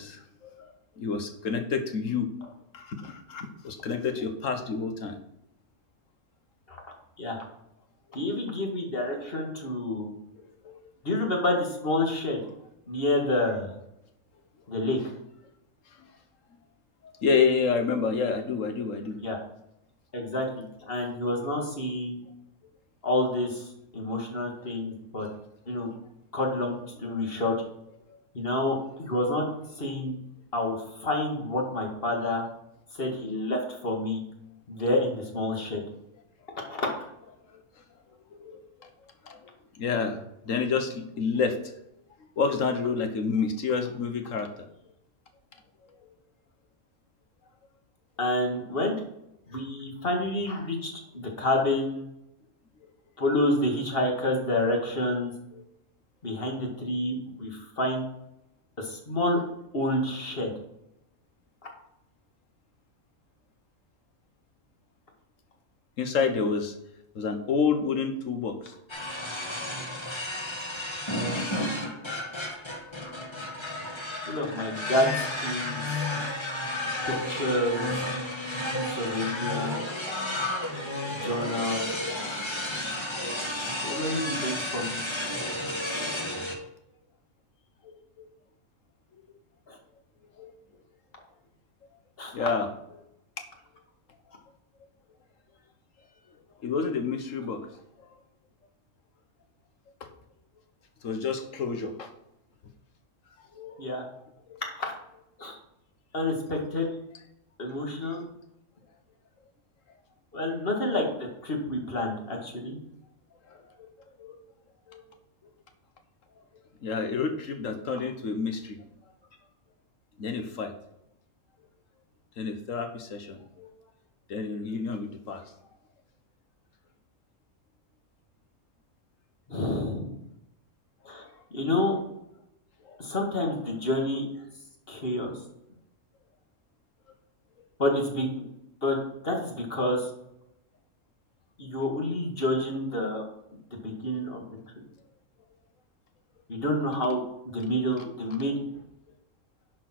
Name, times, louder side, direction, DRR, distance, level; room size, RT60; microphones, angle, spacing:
voice 1, 0.0-5.2 10.6-10.8 16.0-16.1 17.0-19.2 28.1-28.2 38.3-38.9 39.2-39.5 39.7-41.6 42.4-44.5 45.9-46.0 66.0-66.7 67.1-68.7 86.0-86.1 87.8-87.9 90.4-90.5 92.3-92.7 96.6-97.7 101.0-102.1 103.5-103.8 104.5-104.6 113.5-113.6 114.2-114.4 114.9-115.0 116.8-118.8 120.2-120.7 122.4-123.7 124.3-125.4 131.0-131.3 132.9-133.0, left 5 dB, 75° left, 7 dB, 1.5 m, -29 dB
voice 2, 8.1-10.1 11.0-12.4 12.9-13.7 14.7-15.0 19.2-19.4 20.1-22.2 23.0-23.7 23.9-25.3 25.7-25.9 26.3-27.5 28.3-29.5 29.8-30.2 30.5-30.8 31.0-32.4 32.9-34.2 34.7-35.8 36.7-36.9 48.2-48.9 49.5-52.0 53.2-55.3 56.2-58.0 58.8-59.4 59.7-60.5 74.3-75.1 75.4-75.8 77.0-77.9 78.9-79.8 81.1-81.9 83.8-85.0 89.7-89.8 92.2-92.5 103.8-104.1 104.7-104.9 105.4-105.6 106.1-106.9 107.6-108.2 110.3-112.8 129.5-130.2 131.1-131.2 131.5-132.0 133.0-134.3 134.9-135.3 137.8-138.4 138.8-139.0 139.2-140.1 141.6-143.2 143.8-144.4 146.5-147.2 147.5-148.6, left 1 dB, 45° left, 1 dB, 2.2 m, -28 dB
sound 1, 68.9-86.5, left 1 dB, 20° left, 1.6 m, -32 dB
10.5 x 4.7 x 6.0 m, 0.81 s
omnidirectional pair, 1.4 m